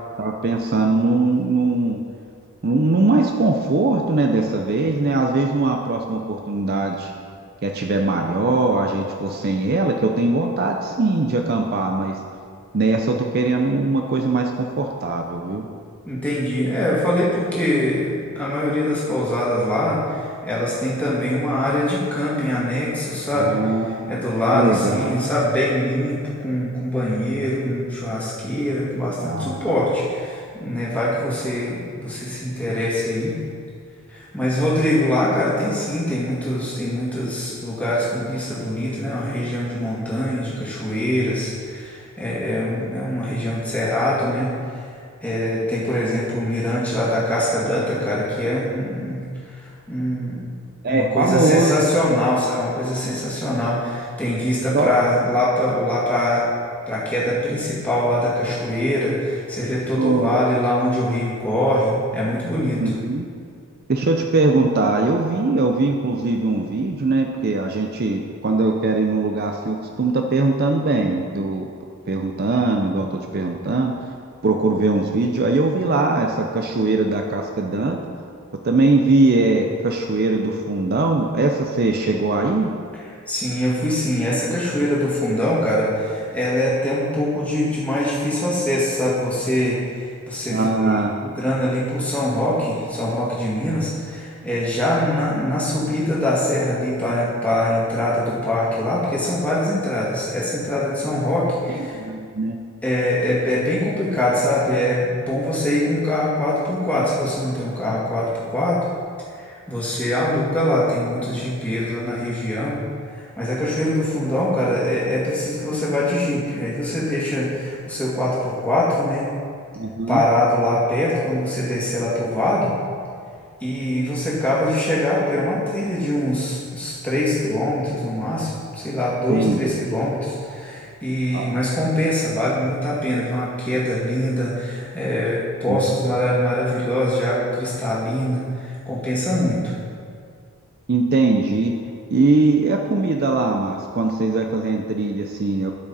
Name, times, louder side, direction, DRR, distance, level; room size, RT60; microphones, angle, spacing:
voice 1, 0.2-2.0 2.6-7.1 7.6-12.2 12.7-15.7 23.3-24.1 24.5-25.2 29.2-29.8 50.8-51.7 54.7-54.9 60.0-60.4 62.8-63.3 63.9-71.7 72.1-73.9 74.4-78.0 78.6-82.7 90.5-91.1 101.7-102.6 119.8-120.2 129.3-129.9 131.3-131.5 135.7-135.8 140.9-141.8 142.1-145.7, right 3 dB, 45° right, 3 dB, 0.5 m, -21 dB
voice 2, 16.1-23.6 24.1-33.4 34.1-44.6 45.2-49.3 49.9-50.5 50.9-56.5 56.9-62.8 83.3-89.8 90.3-91.0 91.4-102.0 102.8-108.8 109.4-112.8 113.1-119.3 120.1-122.8 123.6-139.7, left 1 dB, 5° left, -8 dB, 2.1 m, -23 dB
12.0 x 6.1 x 4.2 m, 2.2 s
head